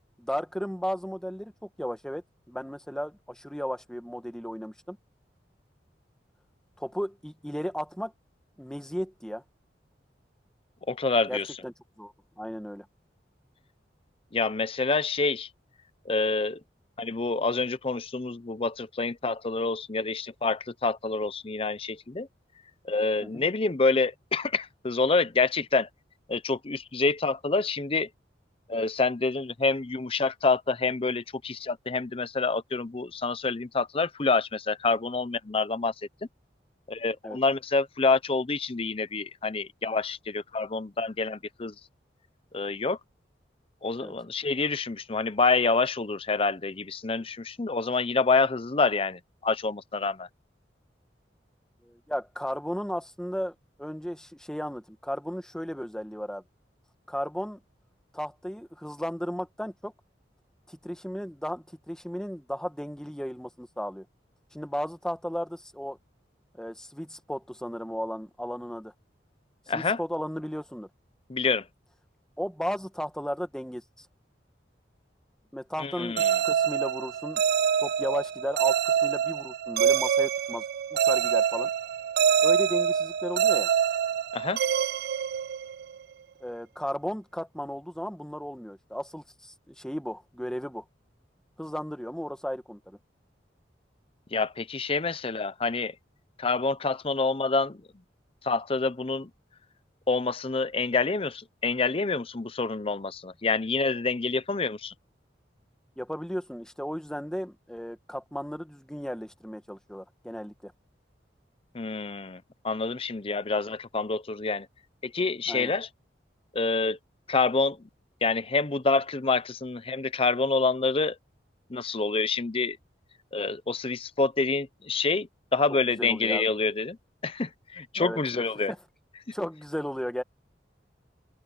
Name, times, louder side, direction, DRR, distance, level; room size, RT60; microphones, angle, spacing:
voice 1, 0.2-5.0 6.8-8.1 8.6-9.4 11.3-12.8 23.2-23.4 37.2-37.4 44.0-44.1 51.8-56.4 57.1-57.6 58.1-59.9 60.7-64.0 64.5-66.0 66.6-68.9 69.7-70.9 72.4-74.1 75.5-77.4 77.8-80.6 80.9-81.7 82.4-83.7 86.4-90.8 91.6-93.0 106.0-110.7 115.5-115.7 126.0-126.5 127.9-128.2 129.3-130.2, equal, 5° left, 1.5 m, -35 dB
voice 2, 10.9-11.5 14.3-15.5 16.1-16.6 17.0-22.3 22.8-25.9 26.3-28.1 28.7-35.9 36.9-41.7 42.5-43.0 43.8-50.3 69.7-70.0 71.3-71.6 75.8-76.4 84.3-84.6 94.3-95.9 96.4-97.8 98.4-99.3 100.1-104.9 111.7-114.7 115.0-115.9 116.5-117.0 117.3-117.8 118.2-121.2 121.7-122.8 123.3-127.0 127.2-128.7, left 3 dB, 30° left, 0.7 m, -27 dB
sound 1, 76.2-86.0, right 8 dB, 60° right, 0.3 m, -25 dB
open air
head